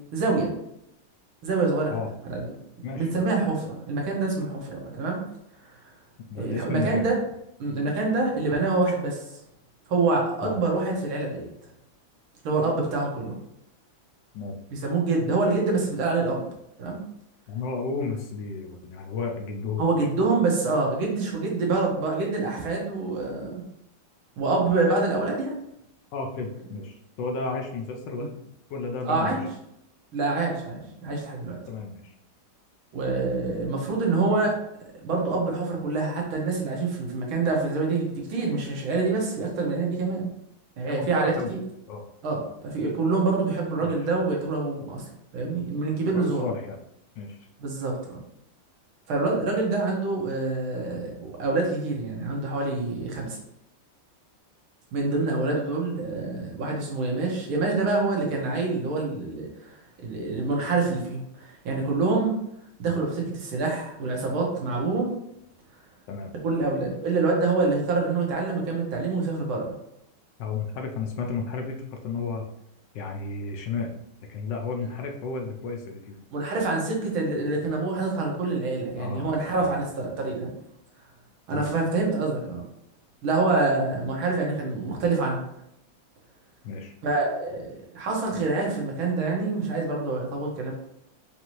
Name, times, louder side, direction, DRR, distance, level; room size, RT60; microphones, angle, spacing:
voice 1, 0.1-0.5 1.4-2.6 3.0-5.2 6.4-7.2 7.6-9.1 9.9-11.4 12.4-13.4 14.7-16.4 16.8-17.0 19.8-23.6 24.4-25.5 28.2-28.3 29.1-29.5 30.1-31.6 32.9-34.6 35.0-40.3 40.8-41.6 42.2-45.0 45.3-46.5 47.6-48.2 49.1-53.4 54.9-62.4 62.8-65.2 66.4-69.8 76.3-80.5 81.5-82.6 83.2-85.5 87.0-90.7, right 3 dB, 85° right, -1 dB, 1.8 m, -26 dB
voice 2, 6.3-7.1 10.4-10.6 14.3-14.6 17.5-19.8 26.1-28.3 28.7-29.4 30.8-31.0 31.7-32.1 40.8-41.6 41.9-42.1 43.8-43.9 46.1-46.8 47.2-47.4 49.4-49.5 66.1-66.3 70.4-72.4 72.9-73.9 74.3-76.2 79.0-79.3 79.6-79.8 81.5-81.7 86.6-86.9, left 4 dB, 75° left, 3 dB, 1.2 m, -32 dB
5.2 x 2.7 x 3.0 m, 0.79 s
omnidirectional pair, 2.2 m